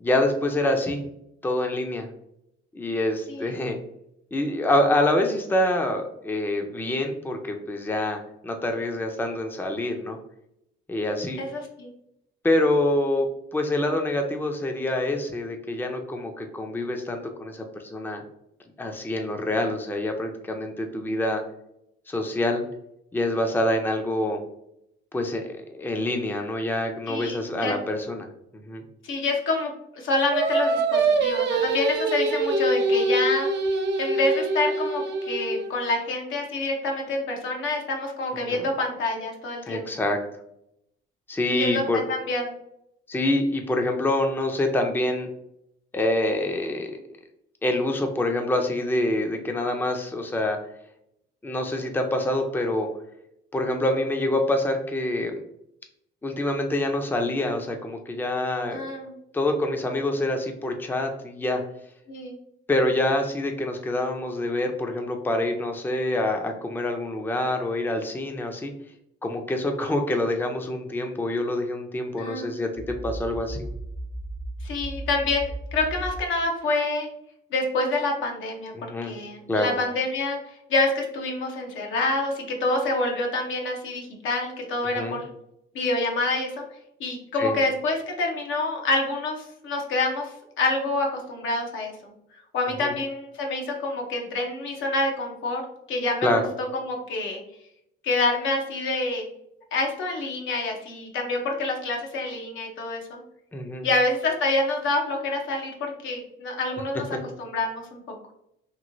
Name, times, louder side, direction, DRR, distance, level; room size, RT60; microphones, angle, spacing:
voice 1, 0.0-1.0 1.4-2.1 2.7-3.8 4.3-10.2 10.9-11.4 12.4-17.6 17.9-18.2 18.8-21.4 22.1-22.6 23.1-24.4 25.1-25.4 25.7-28.3 28.5-28.8 38.5-38.6 39.7-40.2 41.3-42.0 43.1-45.3 45.9-47.0 47.6-50.6 51.4-52.9 53.5-55.4 56.2-58.9 59.3-61.6 62.7-68.7 69.2-72.7 73.0-73.7 78.7-79.2 79.5-79.7 85.0-85.2 87.4-87.6 92.8-92.9 96.2-96.4 103.5-103.9, left 1 dB, 10° left, 4 dB, 0.5 m, -26 dB
voice 2, 11.4-11.9 27.1-27.8 29.0-33.5 34.0-39.9 41.6-42.5 58.7-59.1 62.1-62.4 72.2-72.6 74.6-77.1 77.5-78.7 79.0-80.4 80.7-85.3 85.7-86.6 87.0-92.1 92.5-95.6 95.9-96.4 96.7-97.4 98.0-99.3 99.7-103.2 103.8-107.0 107.4-108.0, left 2 dB, 80° left, 1 dB, 0.8 m, -27 dB
Singing, 30.3-35.7, right 3 dB, 65° right, 0.6 m, -24 dB
sound 1, 72.7-76.3, right 1 dB, 40° left, 0.7 m, -35 dB
3.0 x 2.7 x 2.6 m, 0.79 s
cardioid pair, 90°, 20 cm